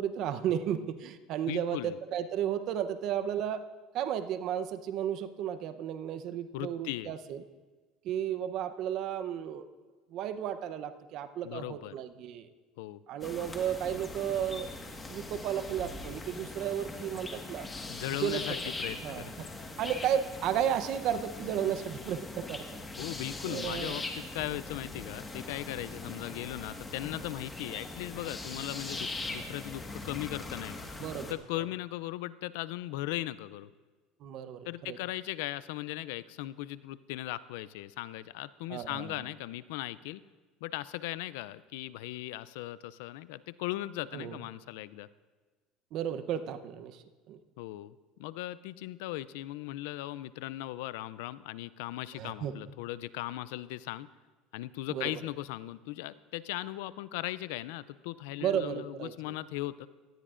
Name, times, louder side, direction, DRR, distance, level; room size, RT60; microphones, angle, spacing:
voice 1, 0.0-3.6 3.9-7.4 8.0-9.7 10.1-12.5 13.1-14.7 15.1-17.7 18.2-18.4 19.0-19.3 19.8-22.6 23.5-24.0 31.0-31.6 34.2-35.0 38.7-39.1 44.1-44.4 45.9-47.4 52.2-52.6 54.9-55.2 58.4-59.4, right 9 dB, 60° right, 10 dB, 0.7 m, -33 dB
voice 2, 1.5-2.0 6.5-7.1 11.4-11.9 12.8-13.0 17.9-19.5 23.0-30.8 31.3-33.7 34.7-40.2 40.6-45.1 47.6-54.1 54.5-59.9, left 16 dB, 85° left, 18 dB, 0.4 m, -38 dB
sound 1, 13.2-31.3, left 2 dB, 20° left, 1.5 m, -41 dB
18.0 x 13.0 x 2.5 m, 1.3 s
supercardioid pair, 115°, 0 cm